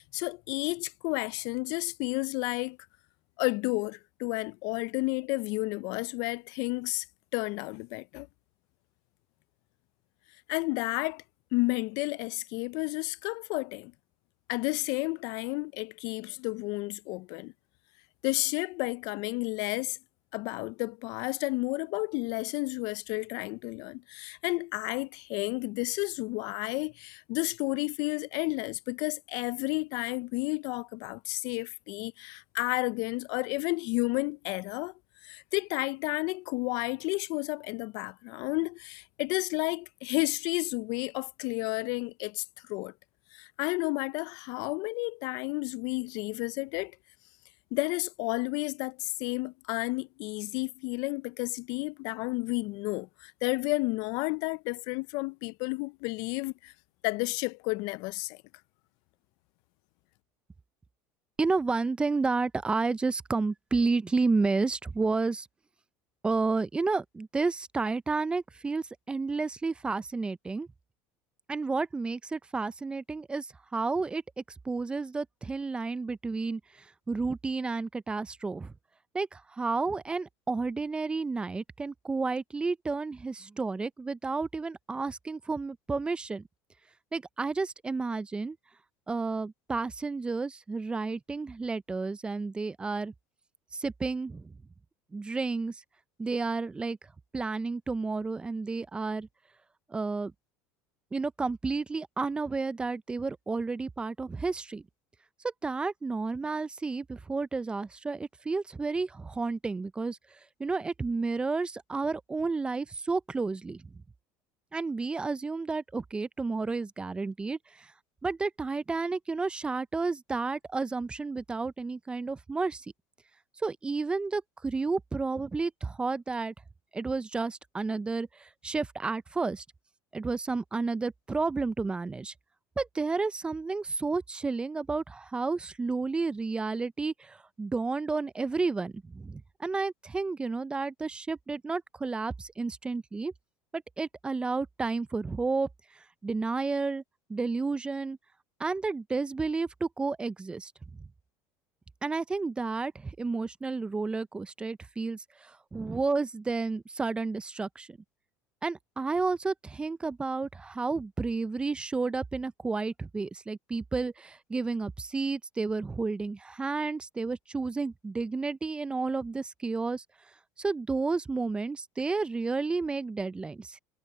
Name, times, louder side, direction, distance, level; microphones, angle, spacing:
voice 1, 0.0-2.8 3.4-7.1 7.3-8.3 10.5-11.2 11.5-13.9 14.5-17.5 18.2-20.0 20.3-34.9 35.2-42.9 43.3-46.9 47.7-56.7 57.0-58.4, left 25 dB, 65° left, 0.4 m, -31 dB
voice 2, 61.4-65.5 66.2-70.7 71.5-74.2 74.6-76.6 77.1-78.7 79.1-86.4 87.1-88.6 89.1-93.1 93.7-94.5 95.1-95.8 96.2-97.0 97.3-99.3 99.9-100.3 101.1-104.8 105.6-110.2 110.6-113.8 114.7-117.9 118.2-122.8 123.6-126.5 126.9-129.6 130.1-132.3 132.8-143.3 143.7-145.7 146.2-147.0 147.3-148.2 148.6-150.7 151.0-151.1 152.0-158.0 158.6-170.0 170.6-173.8, right 4 dB, 15° right, 0.5 m, -31 dB
supercardioid pair, 115°, 7 cm